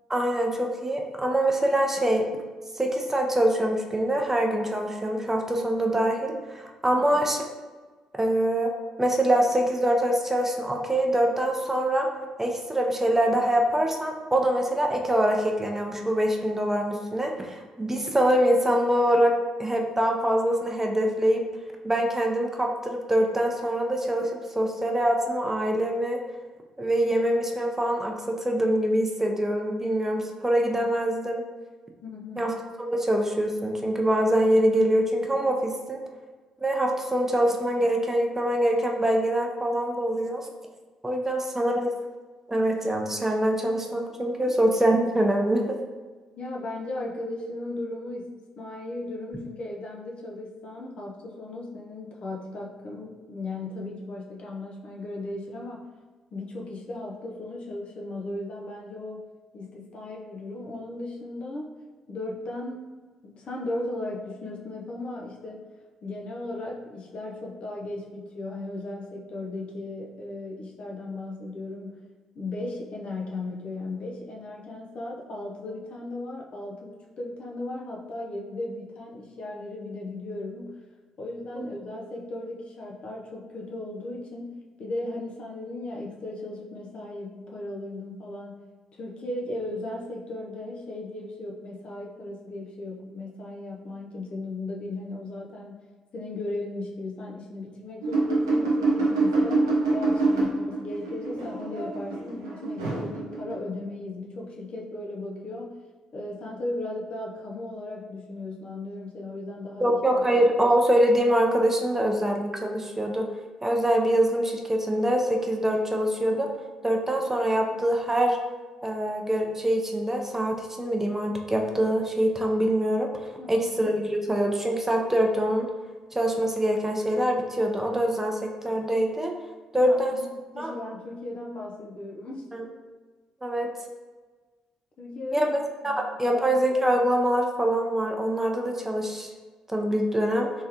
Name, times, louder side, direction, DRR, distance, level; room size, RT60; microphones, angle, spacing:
voice 1, 0.1-2.2 2.8-7.4 8.2-8.7 9.0-12.1 12.4-19.3 19.6-21.4 21.8-26.2 26.8-31.4 32.4-32.5 32.9-36.0 36.6-40.4 41.0-41.9 42.5-45.6 81.6-81.7 109.8-113.3 113.6-116.5 116.8-118.4 118.8-123.1 123.5-125.7 126.1-129.3 129.7-130.2 130.6-130.7 132.5-132.7 133.4-133.7 135.3-135.5 135.8-139.3 139.7-140.5, right 1 dB, 15° right, 1 dB, 0.6 m, -24 dB
voice 2, 32.0-32.5 46.4-55.9 56.3-59.3 59.5-61.7 62.1-62.8 63.2-65.7 66.0-72.0 72.3-80.8 81.2-88.6 88.9-95.9 96.1-105.8 106.1-110.3 123.4-123.7 129.7-130.2 130.5-132.5 135.0-135.6 135.8-136.4, left 2 dB, 50° left, 0 dB, 0.6 m, -36 dB
sound 1, 98.0-103.6, right 2 dB, 85° right, 0.6 m, -25 dB
3.6 x 3.2 x 2.8 m, 1.3 s
figure-of-eight pair, 45°, 2 cm